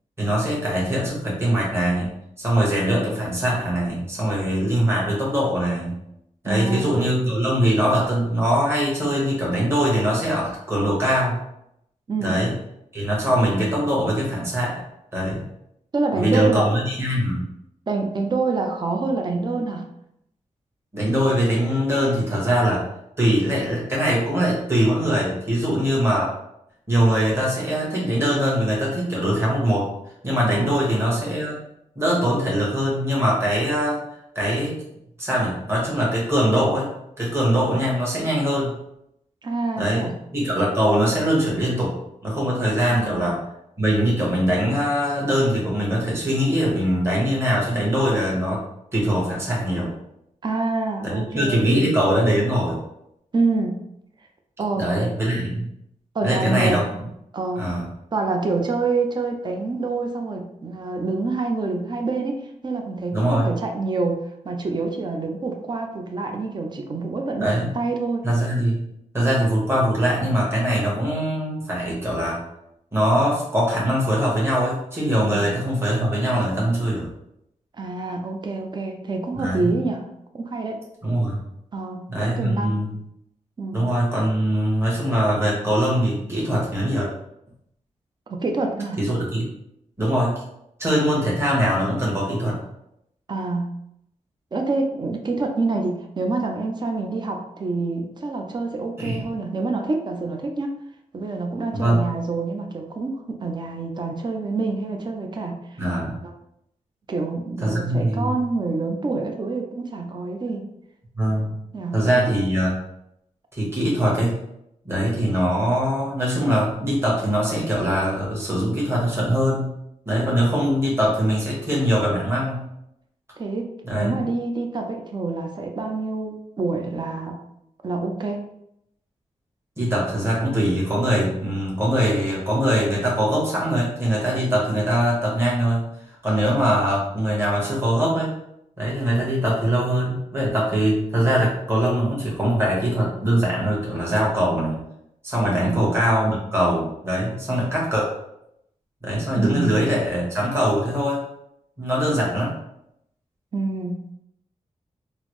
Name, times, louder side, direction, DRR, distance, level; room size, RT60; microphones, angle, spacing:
voice 1, 0.2-2.1 2.4-6.0 6.4-11.4 12.2-12.5 12.9-14.8 15.1-15.4 16.1-17.5 20.9-22.8 23.2-26.3 26.9-29.9 30.2-31.6 31.9-34.0 34.3-34.8 35.2-36.9 37.2-38.8 39.8-41.9 42.2-43.4 43.8-48.6 48.9-50.0 51.0-52.8 54.8-55.7 56.2-56.8 57.6-57.8 63.1-63.5 67.4-67.7 68.2-68.9 69.1-72.4 72.9-77.1 79.4-79.8 81.0-81.4 82.1-82.9 83.7-87.1 89.0-89.4 90.0-90.4 90.8-92.6 99.0-99.2 101.7-102.1 105.8-106.2 107.6-108.3 111.2-111.5 111.9-112.7 113.5-114.4 114.8-119.7 120.1-122.7 123.8-124.3 129.8-135.9 136.2-138.4 138.8-144.8 145.2-148.1 149.0-151.2 151.8-152.6, equal, 20° right, -5 dB, 1.2 m, -22 dB
voice 2, 6.4-6.9 12.1-12.4 15.9-16.7 17.9-19.9 30.5-30.7 39.4-40.1 42.9-43.3 50.4-51.9 53.3-53.8 54.6-55.1 56.1-56.8 57.3-57.7 58.1-68.2 75.3-75.5 77.8-80.1 80.3-80.8 81.7-82.7 83.6-83.8 88.3-89.0 93.3-93.7 94.5-100.7 101.1-105.8 107.1-110.7 111.7-112.2 123.4-123.7 124.0-127.4 127.8-128.4 145.6-145.8 149.4-149.7 153.5-154.0, right 3 dB, 35° right, 3 dB, 0.5 m, -26 dB
3.9 x 2.0 x 3.0 m, 0.79 s
cardioid pair, 80°, 13 cm